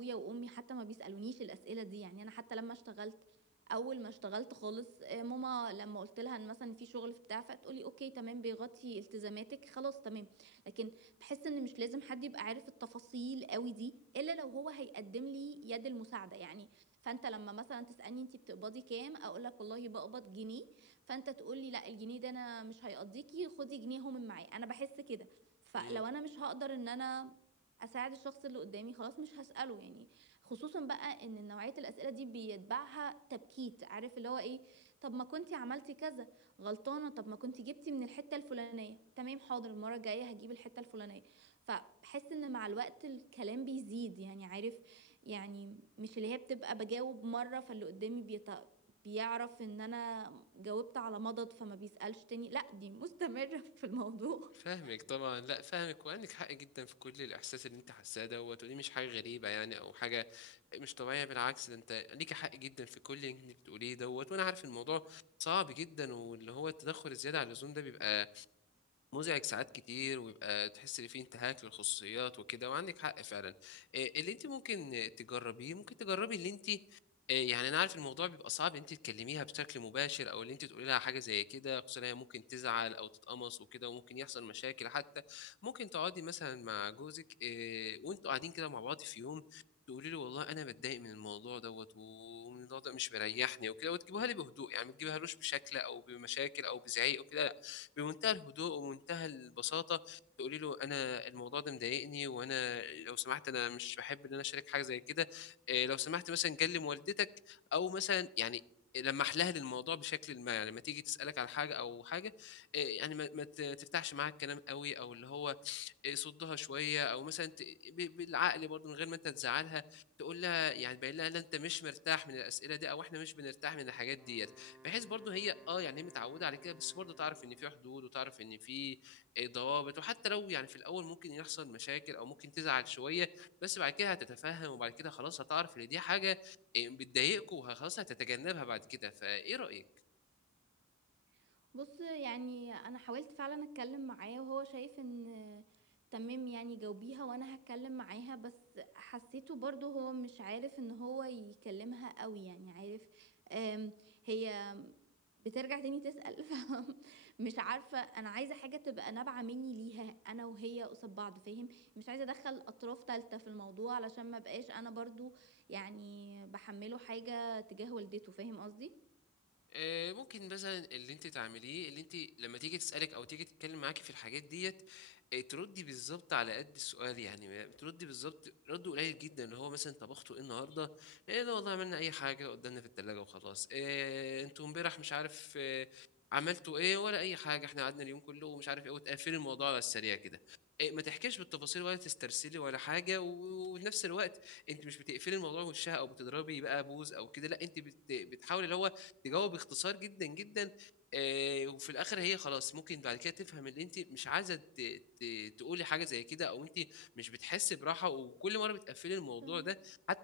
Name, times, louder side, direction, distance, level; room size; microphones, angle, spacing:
voice 1, 0.0-3.1 3.7-16.7 17.0-25.3 25.7-27.3 27.8-36.3 36.6-48.7 49.0-54.5 54.8-54.9 141.7-145.6 146.1-154.9 155.4-168.9 209.4-209.7, right 5 dB, 55° right, 0.5 m, -43 dB
voice 2, 54.7-68.5 69.1-77.0 77.3-85.0 85.3-89.6 89.9-108.6 108.9-139.8 169.7-186.1 186.3-210.0, left 8 dB, 60° left, 0.4 m, -39 dB
Wind instrument woodwind instrument, 124.1-127.9, right 2 dB, 5° right, 0.6 m, -61 dB
14.0 x 10.0 x 4.6 m
head